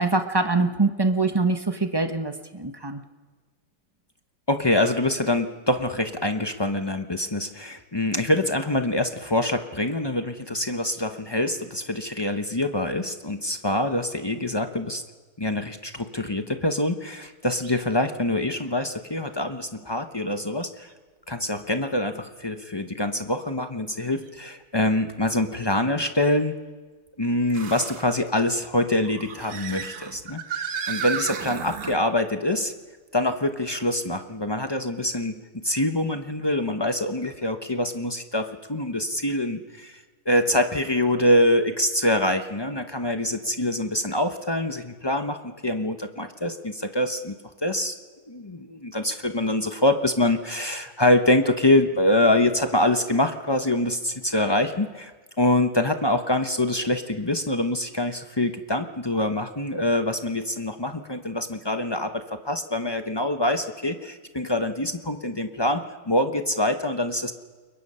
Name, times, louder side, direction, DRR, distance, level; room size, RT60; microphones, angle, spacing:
voice 1, 0.0-3.0, right 3 dB, 20° right, 6 dB, 0.7 m, -24 dB
voice 2, 4.5-15.0 15.4-20.9 21.3-26.5 27.2-32.7 33.1-47.9 48.3-55.1 55.4-67.3, left 1 dB, 40° left, 6 dB, 0.3 m, -25 dB
sound 1, 17.6-17.8 18.4-18.5 20.6-20.7 24.2-24.3 27.5-28.1 29.0-32.0, right 7 dB, 55° right, 1.6 m, -33 dB
29.0 x 23.0 x 5.6 m, 1.4 s
omnidirectional pair, 2.2 m